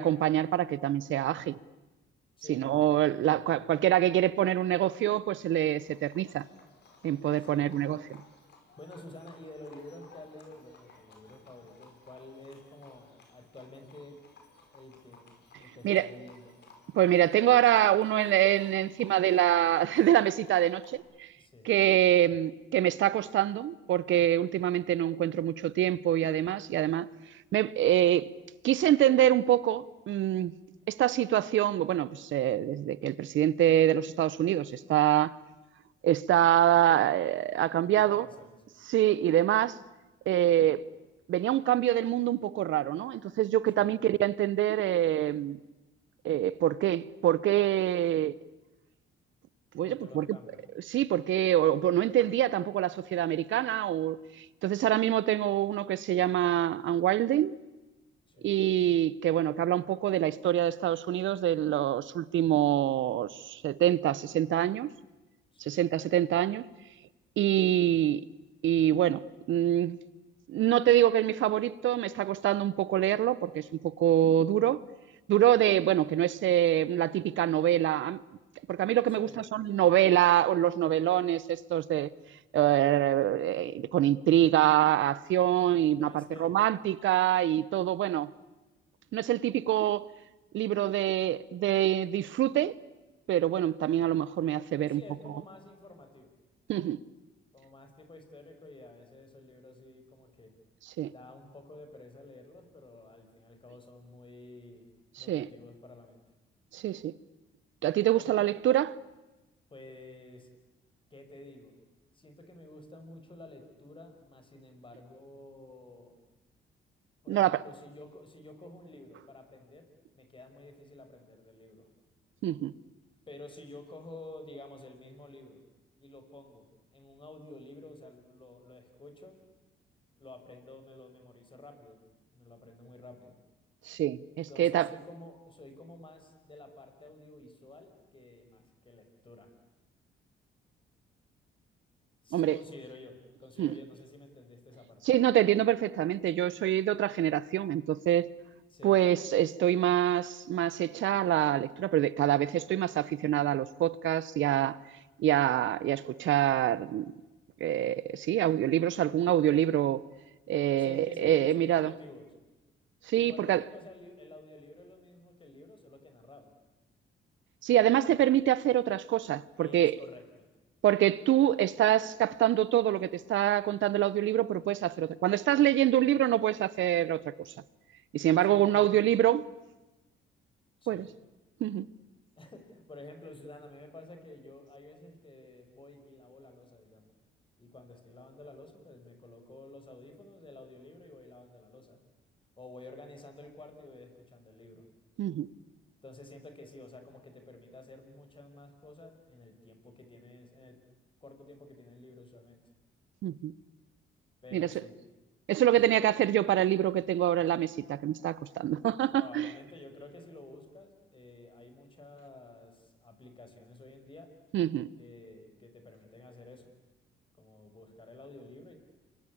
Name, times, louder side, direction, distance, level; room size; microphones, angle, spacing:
voice 1, 0.0-1.6 2.5-6.4 7.0-8.0 15.8-16.1 16.9-21.3 21.6-27.1 27.5-28.3 28.6-30.5 30.9-35.3 36.0-38.3 38.9-39.8 40.3-40.8 41.3-45.6 46.2-48.3 49.7-50.3 50.9-57.5 58.4-64.9 65.6-66.6 67.4-68.2 68.6-70.0 70.5-74.8 75.3-78.2 78.7-82.1 82.5-88.3 89.1-90.1 90.5-92.7 93.3-95.0 96.7-97.0 101.0-101.1 105.3-105.5 106.7-107.1 107.8-108.9 117.3-117.6 122.4-122.7 133.9-134.9 142.3-142.6 143.6-143.7 145.0-148.3 148.8-154.8 155.2-157.1 157.6-160.0 160.5-161.9 163.1-163.6 167.6-169.9 170.8-177.3 178.1-179.4 180.9-181.1 181.6-181.9 195.2-195.5 203.2-203.5 204.5-204.7 205.5-209.5 214.5-214.9, right 12 dB, 75° right, 0.9 m, -25 dB
voice 2, 2.4-3.7 7.4-7.8 8.8-14.2 14.7-16.6 21.3-21.8 37.8-38.6 43.8-44.0 49.8-50.6 58.3-58.6 65.5-65.9 79.2-79.4 86.0-86.6 94.7-96.3 97.5-100.5 101.1-104.9 105.2-106.2 108.1-108.4 109.7-110.5 111.1-111.7 112.1-116.1 117.2-119.9 120.1-121.9 123.3-125.6 126.0-129.4 130.2-132.0 132.3-133.4 134.5-139.5 142.2-145.0 148.7-149.0 160.8-162.3 163.2-166.5 169.6-170.5 178.4-179.1 180.8-181.1 182.4-187.1 187.6-192.0 192.6-194.9 196.0-200.8 201.2-202.6 204.4-204.9 205.8-205.9 209.1-214.3 215.0-216.7 217.4-218.7, left 2 dB, 25° left, 5.8 m, -50 dB
Livestock farm animals working animals, 5.4-21.0, left 4 dB, 60° left, 5.6 m, -58 dB
28.0 x 23.0 x 8.6 m
cardioid pair, 90°, 20 cm